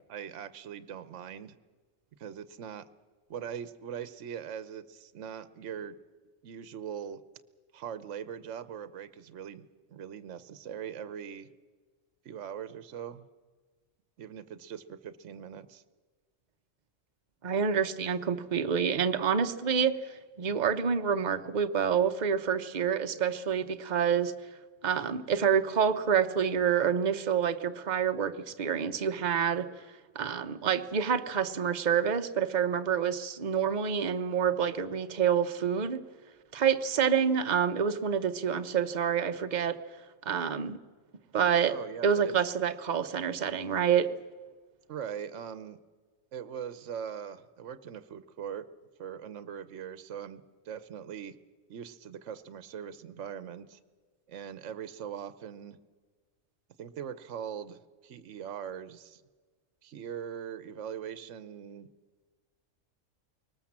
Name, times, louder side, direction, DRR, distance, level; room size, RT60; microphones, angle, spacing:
voice 1, 0.1-1.6 2.2-2.8 3.3-6.0 6.4-7.2 7.7-11.5 12.2-13.3 14.2-15.8 41.7-42.3 44.9-45.8 46.3-48.6 49.0-51.4 51.7-53.8 54.3-55.8 56.8-59.2 59.8-61.9, right 8 dB, 70° right, 13 dB, 1.2 m, -41 dB
voice 2, 17.4-24.3 24.8-29.7 30.1-36.0 36.5-39.8 40.2-40.8 41.3-41.7 42.0-44.1, right 7 dB, 40° right, 8 dB, 0.9 m, -27 dB
22.5 x 19.0 x 7.4 m, 1.4 s
omnidirectional pair, 1.3 m